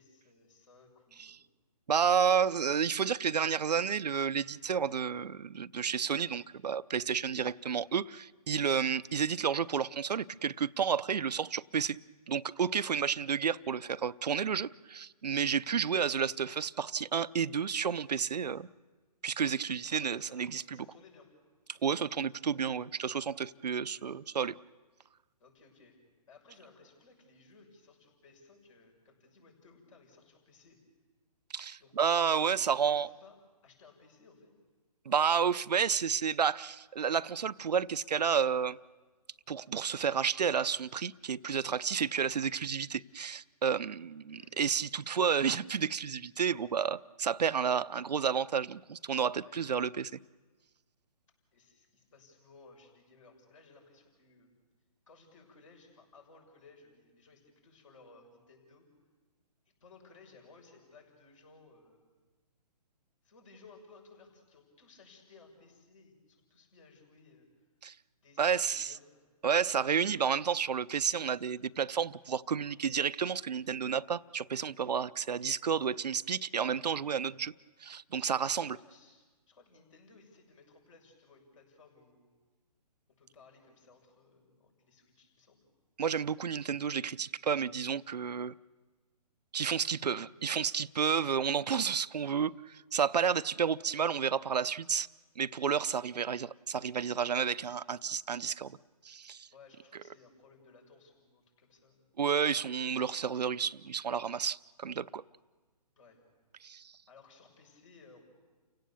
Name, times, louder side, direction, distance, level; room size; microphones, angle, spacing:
voice 1, 0.0-1.4 19.9-21.3 21.7-22.2 25.4-26.0 26.3-30.8 31.8-32.0 32.5-33.4 33.6-34.5 44.3-44.6 49.3-49.8 51.5-54.5 55.1-58.9 59.8-62.0 63.2-67.5 68.2-69.2 78.4-82.3 83.2-85.6 99.5-102.1 105.9-106.2 107.1-108.2, left 4 dB, 50° left, 6.8 m, -59 dB
voice 2, 1.9-12.0 12.3-18.7 19.2-20.8 21.8-24.6 31.5-33.1 35.1-38.8 39.5-50.1 67.8-67.9 68.4-68.9 69.4-77.5 77.8-78.8 86.0-88.5 89.5-95.1 95.4-98.8 99.0-99.5 102.2-105.2 106.6-106.9, right 7 dB, 85° right, 0.6 m, -31 dB
30.0 x 17.0 x 7.0 m
hypercardioid pair, 145°, 20 cm